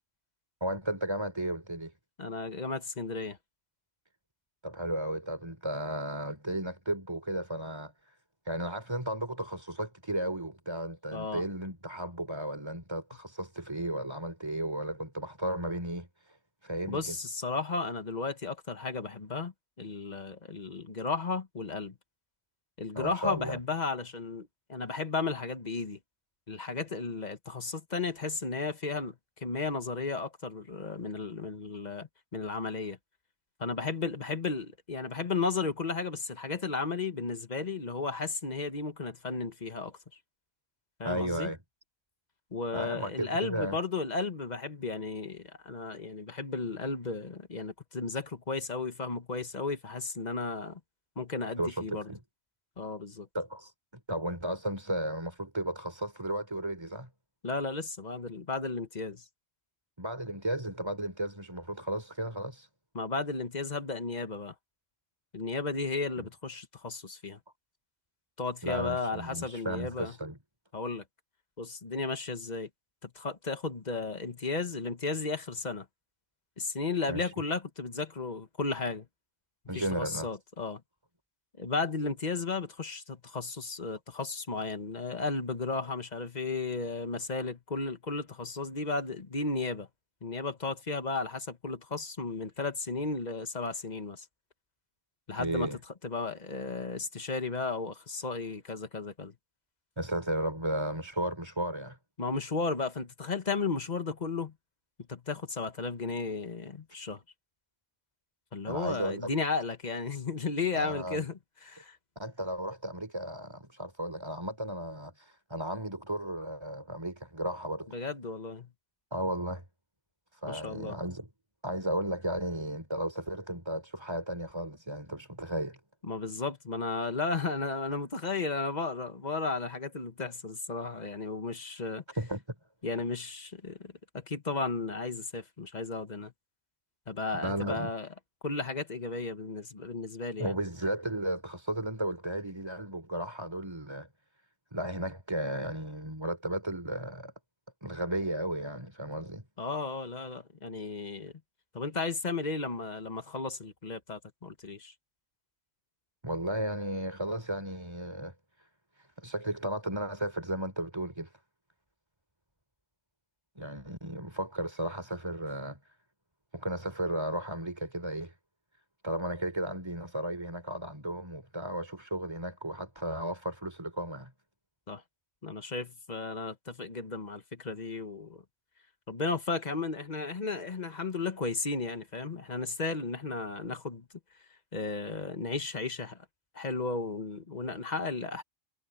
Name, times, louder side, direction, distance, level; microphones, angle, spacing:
voice 1, 0.6-1.9 4.6-8.2 8.5-16.4 16.6-17.2 22.9-23.6 41.0-41.6 42.7-43.8 51.6-52.2 53.3-53.7 54.1-57.1 60.0-62.7 66.2-66.3 68.6-70.4 77.1-77.3 79.7-80.3 95.4-95.8 100.0-102.0 108.7-109.3 110.8-111.2 112.2-118.0 119.1-119.6 120.3-121.3 121.6-125.8 132.2-132.4 137.3-137.9 140.4-144.1 144.7-147.3 147.8-149.4 156.2-158.3 158.6-158.7 159.0-161.3 163.6-165.8 166.5-168.3 169.0-174.3, right 1 dB, 25° right, 3.8 m, -34 dB
voice 2, 2.2-3.4 11.1-11.4 16.9-19.5 19.8-22.0 22.8-26.0 26.5-33.0 33.6-40.0 41.0-41.5 42.5-50.8 51.2-52.1 52.8-53.3 57.4-59.2 62.9-64.5 65.3-67.4 68.4-70.1 70.7-71.0 71.6-72.7 73.0-75.8 76.6-79.1 79.7-80.8 81.6-89.9 90.2-94.3 95.3-95.7 96.0-99.3 102.2-104.5 105.1-107.2 108.5-112.0 117.9-118.7 120.5-121.0 126.0-132.0 132.8-136.3 137.1-138.1 138.4-140.5 149.6-151.3 151.7-154.9 174.9-175.0 175.4-178.4 179.1-184.1 184.7-186.2 186.5-188.4, left 4 dB, 40° left, 1.6 m, -34 dB
omnidirectional pair, 1.1 m